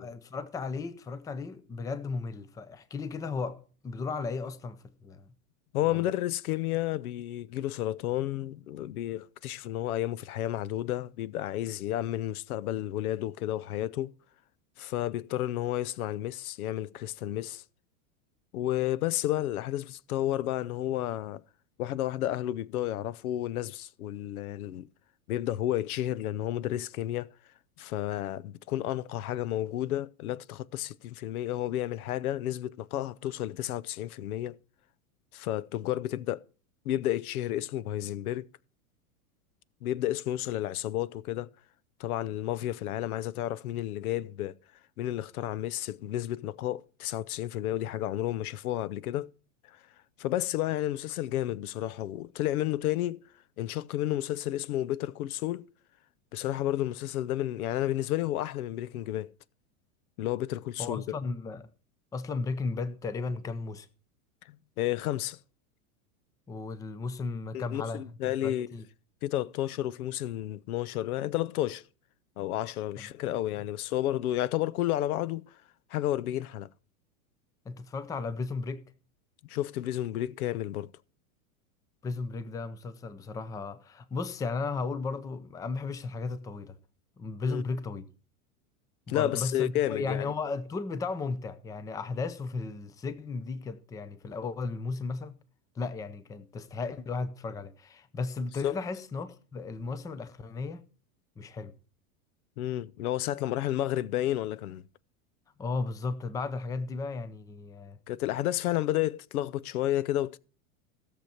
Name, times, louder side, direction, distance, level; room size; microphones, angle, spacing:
voice 1, 0.0-3.6 3.8-5.3 5.9-6.1 60.8-61.7 62.1-63.9 66.5-68.0 68.4-68.8 73.0-73.1 77.7-78.8 82.0-86.8 87.2-88.1 89.1-95.3 95.8-100.8 101.4-101.7 105.6-108.0, left 4 dB, 10° left, 0.4 m, -35 dB
voice 2, 5.7-14.1 14.8-17.6 18.5-21.4 21.8-24.9 25.3-27.3 27.8-34.6 35.3-36.4 36.9-38.5 39.8-41.5 42.0-44.5 45.0-49.3 50.2-53.2 53.6-55.7 56.3-59.3 60.2-61.0 64.8-65.4 67.5-68.7 69.2-71.8 72.4-75.4 75.9-76.7 79.5-80.9 87.4-87.6 89.1-90.3 98.6-98.8 102.6-104.8 108.1-110.4, left 13 dB, 85° left, 0.7 m, -31 dB
16.0 x 6.9 x 4.4 m
supercardioid pair, 135°, 43 cm